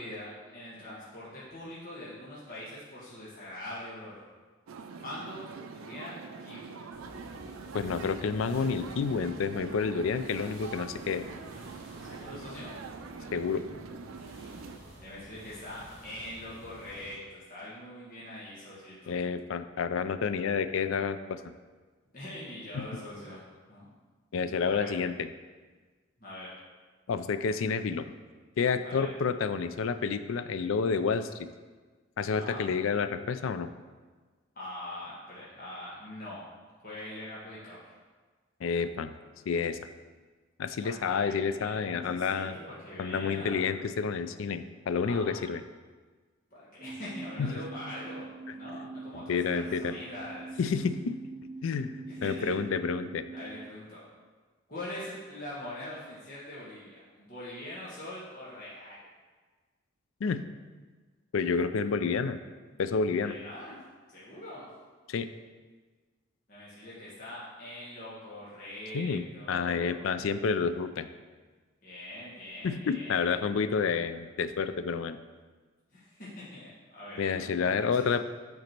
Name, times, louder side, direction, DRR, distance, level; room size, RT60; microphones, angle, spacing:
voice 1, 0.0-4.2 4.9-6.8 12.0-12.7 15.0-19.1 22.1-23.4 23.7-23.9 24.6-24.9 26.2-26.5 28.8-29.1 32.4-32.6 34.5-36.4 36.8-37.9 40.8-43.6 44.9-45.5 46.5-48.3 48.5-50.6 52.1-52.5 53.3-54.0 54.7-59.1 63.2-63.8 64.1-64.7 66.5-70.1 71.8-73.2 75.9-78.1, left 1 dB, 45° left, -9 dB, 1.5 m, -43 dB
sound 1, 4.7-14.8, right 4 dB, 85° right, 0.4 m, -44 dB
sound 2, 6.9-17.2, right 1 dB, 60° right, 2.1 m, -50 dB
voice 2, 7.7-11.2 13.3-13.6 19.1-21.4 22.7-22.9 24.3-25.1 27.1-28.1 28.6-31.5 32.2-33.7 38.6-39.1 39.5-39.8 40.6-42.6 43.0-45.6 47.4-47.5 49.1-49.9 50.6-51.2 51.6-53.2 60.2-60.4 61.3-62.4 62.8-63.4 65.1-65.3 68.9-71.1 72.6-75.2 77.2-78.2, left 5 dB, 75° left, 11 dB, 0.4 m, -29 dB
sound 3, 46.8-53.7, right 3 dB, 20° right, 0.8 m, -43 dB
7.9 x 4.0 x 4.5 m, 1.4 s
head